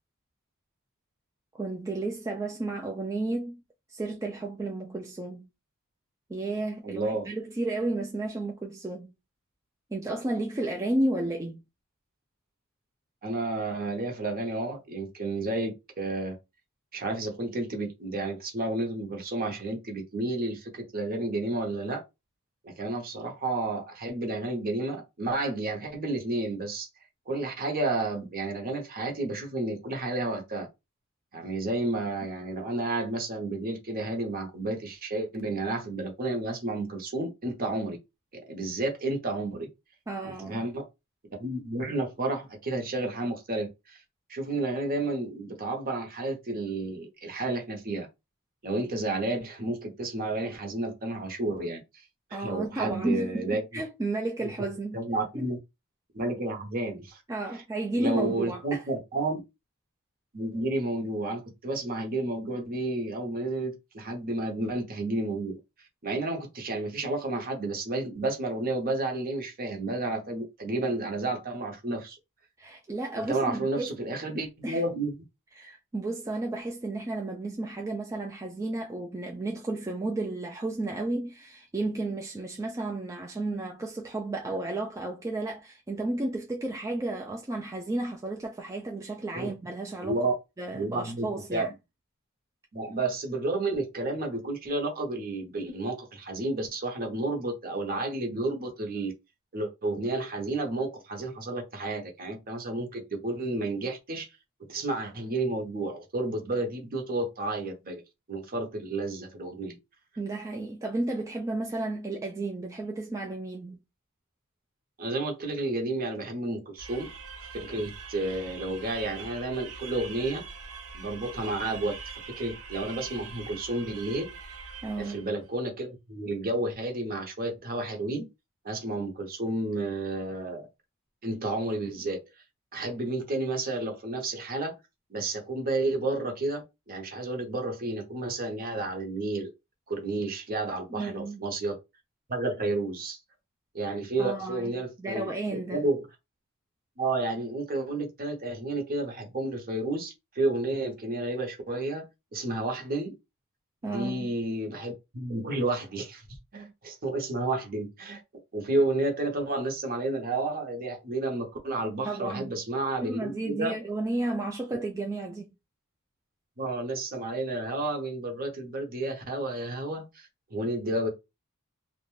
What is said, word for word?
كنت لسه بسمع أغنية سيرة الحب لأم كلثوم. ياه، الواحد الله. بقاله كتير قوي ما سمعش أم كلثوم. انت أصلا ليك في الأغاني ولا إيه؟ انا ليا في الاغاني اه يمكن زيك آه، مش عارف اذا كنت انت بت... يعني تسمع اغنيه ام كلثوم عشان انت بتميلي لفكره الاغاني القديمه ولا لا. لكن انا بصراحه احب الاغاني القديمه مع يعني بحب الاثنين بس. كل حاجه يعني الاغاني في حياتي بشوف ان كل حاجه لها وقتها. يعني زي ما يعني لو انا قاعد مثلا بالليل كده هادي مع كوبايه الشاي بان انا قاعد في البلكونه يبقى اسمع ام كلثوم انت عمري. يعني بالذات انت عمري. انت آه. فاهمه؟ يعني واحنا في فرح اكيد هنشغل حاجه مختلفه. شوف ان الاغاني دايما بتعبر عن حاله ال- الحاله اللي احنا فيها. لو انت زعلان ممكن تسمع اغاني حزينه لتامر عاشور يعني. آه لو حد طبعا. ضايق ملك ممكن الحزن. تسمع فيلم ملك الاحزان. آه، هيجيلي لو موجوع. انسان فرحان هيجيلي موجوع. انا كنت بسمع هيجيلي موجوع دي اول ما نزلت لحد ما ادمنت هيجيلي موجوع. مع ان انا ما كنتش يعني ما فيش علاقه مع حد بس ب- بسمع الاغنيه وبزعل ليه مش فاهم بزعل تقريبا على زعل تامر عاشور نفسه. لا بص، تامر أنا عاشور نفسه بحس. في الاخر بيتجوز. بص، انا بحس ان احنا لما بنسمع حاجه مثلا حزينه وبندخل في مود الحزن قوي، يمكن مش مش مثلا عشان قصه حب او علاقه او كده، لا. انت ممكن تفتكر حاجه اصلا حزينه حصلت لك في حياتك بشكل عام، ملهاش علاقه الله. ب- باشخاص يعني. بس بالرغم ان الكلام ما بيكونش له علاقه بال- بالموقف الحزين بس واحنا بنربط او العقل بيربط ال- الاغنيه الحزينه بموقف حزين حصل لك في حياتك. يعني انت مثلا ممكن تكون ما نجحتش وتسمع هيجيلي موجوع وتربط بقى دي بدي وتقعد تعيط بقى من فرط اللذه في الاغنيه. ده حقيقي. طب انت بتحب مثلا القديم، بتحب تسمع لمين؟ انا زي ما قلت لك القديم يعني بحب ام كلثوم. فكره آه، لو جاي يعني انا دايما كل اغنيه بربطها معاها بوقت. ففكره لو انا بسمع ام كلثوم بالليل في اه. البلكونه كده الجو هادي مع شويه هوا حلوين اسمع ام كلثوم آه، انت عمري بالذات. احب مين تاني مثلا لو في نفس الحاله بس اكون بقى ايه بره كده يعني مش عايز اقول لك بره فين اكون مثلا قاعد على النيل كورنيش قاعد على البحر او في مم. مصيف شغل فيروز. يعني في في اه، اغنيه ده لفيروز روقان ده. اه يعني ممكن اقول لك ثلاث اغاني كده بحبهم لفيروز. في اغنيه يمكن هي غريبه شويه اسمها وحدن. اه. دي بحب من كل وحدي. اسمه اسمها وحدي. وفي اغنيه تانية طبعا نسم علينا الهوا دي, دي لما اكون على البحر طبعا. واحب اسمعها ايوه، بالليل دي كده. دي اغنيه معشوقه الجميع دي. آه، نسم علينا الهوا من برات البرد يا هوا يا هوا وندي بقى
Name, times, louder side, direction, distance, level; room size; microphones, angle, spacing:
voice 1, 1.5-3.6 3.9-5.5 6.3-9.1 9.9-11.6 40.1-40.6 52.3-55.0 55.3-55.5 57.3-58.8 72.6-73.9 74.6-74.8 75.6-90.2 90.6-91.7 110.2-113.8 124.8-125.2 140.9-141.4 144.2-144.7 145.0-145.8 153.8-154.3 162.0-162.5 163.0-165.5, right 2 dB, 15° right, 0.3 m, -32 dB
voice 2, 6.8-7.3 13.2-16.3 16.9-22.0 22.6-26.9 27.3-30.7 31.3-38.0 38.5-39.7 40.2-40.8 41.4-44.0 44.3-48.1 48.6-51.8 52.3-53.6 54.9-55.6 56.1-57.2 58.0-59.4 60.3-65.6 66.0-72.2 73.2-75.1 89.3-89.5 90.0-90.3 90.7-91.7 92.7-99.1 99.5-104.3 104.7-108.0 108.3-109.8 115.0-117.1 117.6-120.4 120.9-122.0 122.4-124.3 125.0-128.3 128.6-130.7 131.2-132.2 132.7-134.8 135.1-139.5 139.9-141.8 142.3-143.2 143.7-145.3 145.7-146.1 147.0-152.0 152.3-153.2 153.8-156.2 156.5-158.2 158.5-163.7 166.6-171.1, right 2 dB, 40° right, 0.8 m, -31 dB
sound 1, 116.8-125.4, right 5 dB, 75° right, 0.7 m, -43 dB
2.5 x 2.1 x 3.1 m
head